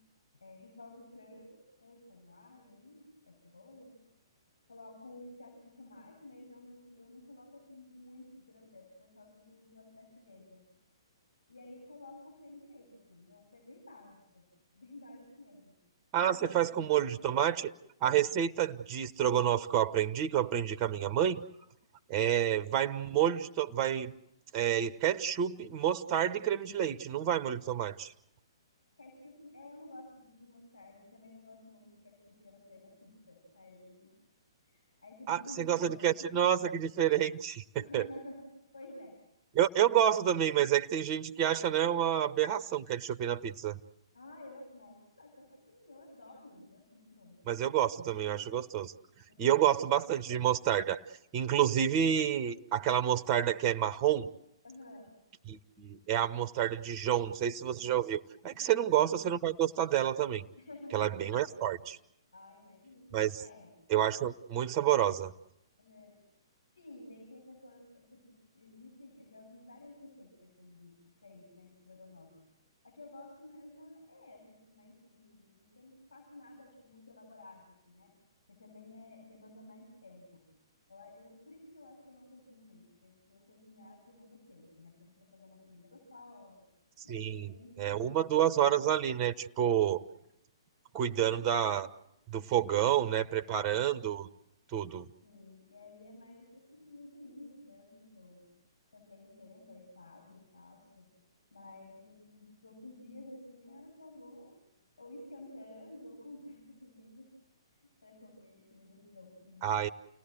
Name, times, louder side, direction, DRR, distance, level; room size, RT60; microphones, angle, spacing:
voice 1, 0.4-3.9 4.7-10.6 11.5-14.4 14.7-15.7 16.3-17.6 29.0-34.1 34.6-36.3 37.8-38.5 38.7-39.1 44.1-47.4 49.3-49.7 54.6-55.1 58.5-58.9 60.6-61.7 62.3-63.1 63.4-63.7 65.8-66.2 66.7-72.3 72.8-78.1 78.5-80.4 80.9-86.7 87.0-88.8 91.0-91.5 92.7-92.9 93.3-93.8 95.2-98.4 98.9-101.1 101.5-104.6 105.0-107.3 107.7-109.8, left 2 dB, 70° left, 1 dB, 7.6 m, -53 dB
voice 2, 16.1-17.7 18.0-21.4 22.1-24.1 24.5-28.1 35.3-37.6 37.9-38.1 39.5-43.8 47.5-48.9 49.4-51.0 51.3-54.3 55.5-60.4 60.9-62.0 63.1-63.4 63.9-65.3 87.1-87.5 87.8-90.0 90.9-91.9 92.3-94.3 94.7-95.1 109.6-109.9, right 10 dB, 25° right, 15 dB, 0.9 m, -29 dB
30.0 x 18.0 x 7.9 m, 0.80 s
figure-of-eight pair, 120°, 3 cm